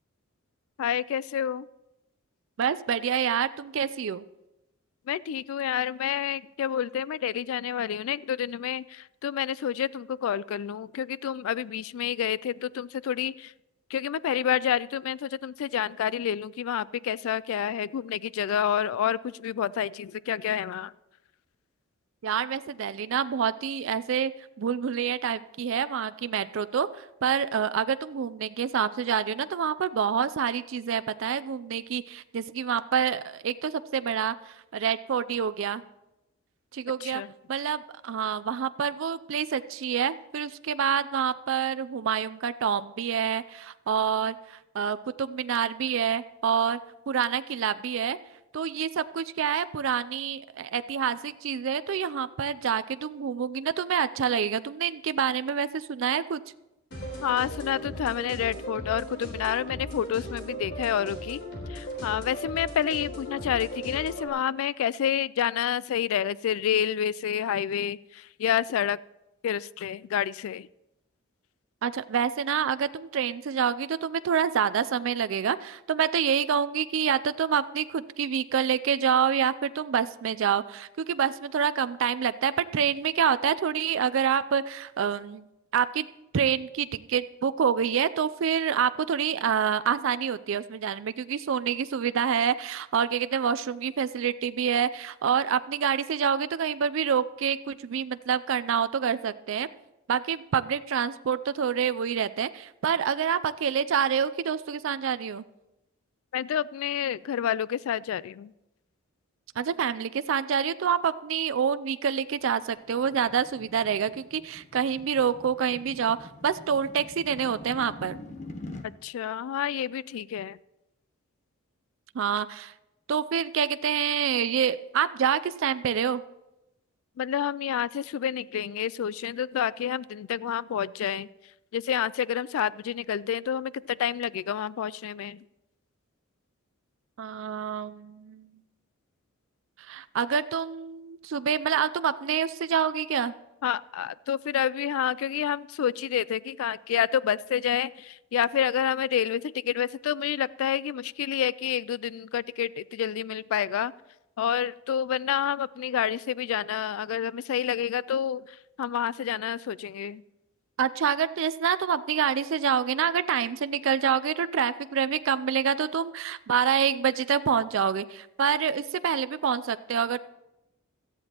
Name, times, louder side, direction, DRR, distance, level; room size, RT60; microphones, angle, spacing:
voice 1, 0.8-1.7 5.1-13.5 13.9-20.9 37.0-37.3 57.2-61.4 61.7-69.0 69.4-70.7 106.3-108.5 118.8-120.6 127.2-131.3 131.7-135.4 143.6-153.9 154.4-160.2, left 9 dB, 75° left, 21 dB, 0.3 m, -28 dB
voice 2, 2.6-4.2 22.2-24.3 24.6-35.8 36.7-37.2 37.5-46.8 47.1-48.2 48.5-56.4 71.8-85.4 85.7-86.1 86.3-99.7 100.1-105.4 109.6-118.2 122.1-122.7 123.1-126.2 137.2-138.5 139.9-143.3 160.8-170.2, right 7 dB, 60° right, 15 dB, 0.4 m, -27 dB
sound 1, 56.9-64.3, equal, 50° left, 3.7 m, -37 dB
sound 2, 112.4-118.9, left 2 dB, 35° left, 0.9 m, -45 dB
17.0 x 13.5 x 2.9 m, 0.93 s
head